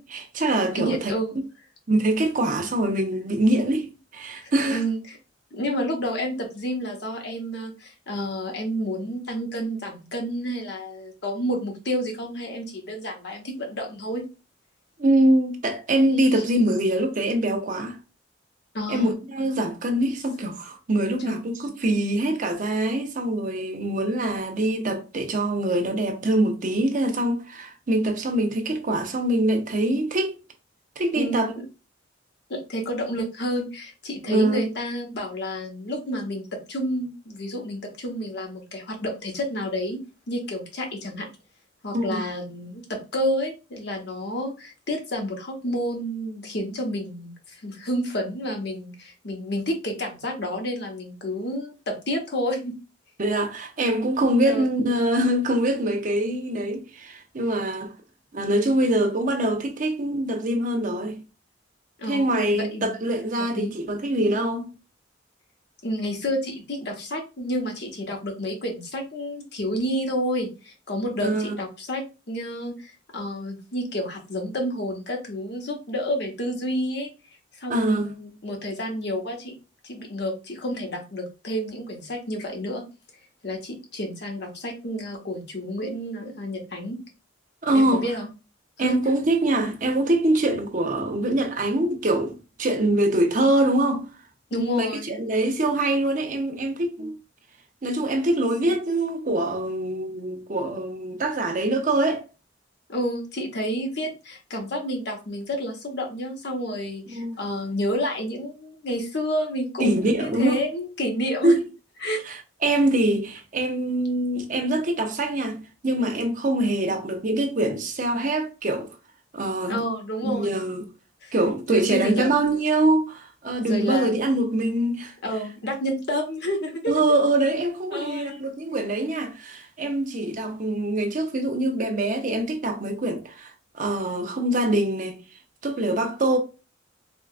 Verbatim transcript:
Chắc là, kiểu, Nghiện, thấy ừ. mình thấy kết quả xong rồi mình bị nghiện ấy. Ừm, nhưng mà lúc đầu em tập gym là do em, ơ, ờ, em muốn tăng cân, giảm cân hay là có một mục tiêu gì không? Hay em chỉ đơn giản là em thích vận động thôi? Ừm, tại em đi tập gym bởi vì là lúc đấy em béo quá. Ờ, Em muốn ờ, giảm cân ấy, xong kiểu người lúc nào cũng cứ phì hết cả ra ấy, xong rồi muốn là đi tập để cho người nó đẹp hơn một tí. Thế là xong mình tập xong mình thấy kết quả xong mình lại thấy thích, thích đi ừm. tập. Lại thấy có động lực hơn. Chị thấy người Ừ. ta bảo là lúc mà mình tập trung, ví dụ mình tập trung mình làm một cái hoạt động thể chất nào đấy như kiểu chạy chẳng hạn, hoặc Ừ. là tập cơ ấy, là nó tiết ra một hormone khiến cho mình hưng phấn và mình mình mình thích cái cảm giác đó nên là mình cứ tập tiếp thôi. Thế là em cũng không biết Ờ, ờ, không biết mấy cái đấy, nhưng mà à, nói chung bây giờ cũng bắt đầu thích thích tập gym hơn rồi. ờ, Thế ngoài vậy tập luyện hợp ra thì lý. chị còn thích gì nữa không? Ngày xưa chị thích đọc sách nhưng mà chị chỉ đọc được mấy quyển sách thiếu nhi thôi. Có một đợt chị Ừ. đọc sách ờ, ờ, như kiểu hạt giống tâm hồn các thứ giúp đỡ về tư duy ấy. Xong Ừ. một thời gian nhiều quá chị chị bị ngợp, chị không thể đọc được thêm những quyển sách như vậy nữa. Là chị chuyển sang đọc sách ờ, của chú Nguyễn ờ, Nhật Ánh. Ờ, Em có biết không? em cũng thích nha, em cũng thích những chuyện của Nguyễn Nhật Ánh, kiểu chuyện về tuổi thơ đúng không? Đúng Mấy cái rồi. chuyện đấy siêu hay luôn đấy, em em thích. Nói chung em thích lối viết của của tác giả đấy nữa cơ ấy. Ừ, chị thấy viết cảm giác mình đọc mình rất là xúc động nhá, xong rồi Ừ. ờ, nhớ lại những ngày xưa mình Kỷ cũng niệm như đúng thế, không? kỷ niệm. Em thì em em rất thích đọc sách nha, nhưng mà em không hề đọc được những cái quyển self-help kiểu ờ, Ờ đúng nhờ, rồi, kiểu tuổi kiểu trẻ như gì đáng giá nhở, bao nhiêu, ờ, rồi đừng bao giờ là đi ăn một mình. ờ đắc nhân tâm. ờ ờ Đấy em không Ờ, hề đọc được những quyển đấy nha. Em chỉ đọc ngày trước, ví dụ như bé bé thì em thích đọc mấy quyển ờ, không gia đình này, túp lều bác tô,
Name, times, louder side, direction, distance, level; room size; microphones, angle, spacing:
voice 1, 0.0-1.1 1.9-3.9 4.1-4.8 15.0-18.0 18.9-30.4 31.0-31.5 34.2-34.7 41.9-42.3 53.2-57.9 58.3-61.2 62.0-64.7 71.2-71.6 77.7-78.1 87.6-88.1 88.8-94.1 94.5-97.2 97.8-102.2 107.1-107.4 109.8-110.6 111.4-111.6 112.2-118.9 119.3-119.9 120.2-120.9 121.3-125.1 126.9-135.2 135.6-136.4, right 1 dB, 40° right, 0.6 m, -24 dB
voice 2, 0.7-1.4 4.4-5.2 5.5-14.2 16.3-16.4 18.7-19.1 21.2-21.4 31.1-31.6 32.5-40.0 40.3-41.3 41.8-52.7 54.4-54.7 62.0-62.9 63.5-63.7 65.8-77.1 77.6-79.5 79.8-82.8 83.4-87.0 87.7-88.3 88.8-88.9 94.5-95.1 97.0-97.1 102.9-111.5 112.0-112.2 119.7-120.6 121.2-121.3 121.7-122.3 123.6-124.2 125.2-126.9 127.9-128.4, equal, 55° left, 0.9 m, -30 dB
4.5 x 2.4 x 2.4 m
head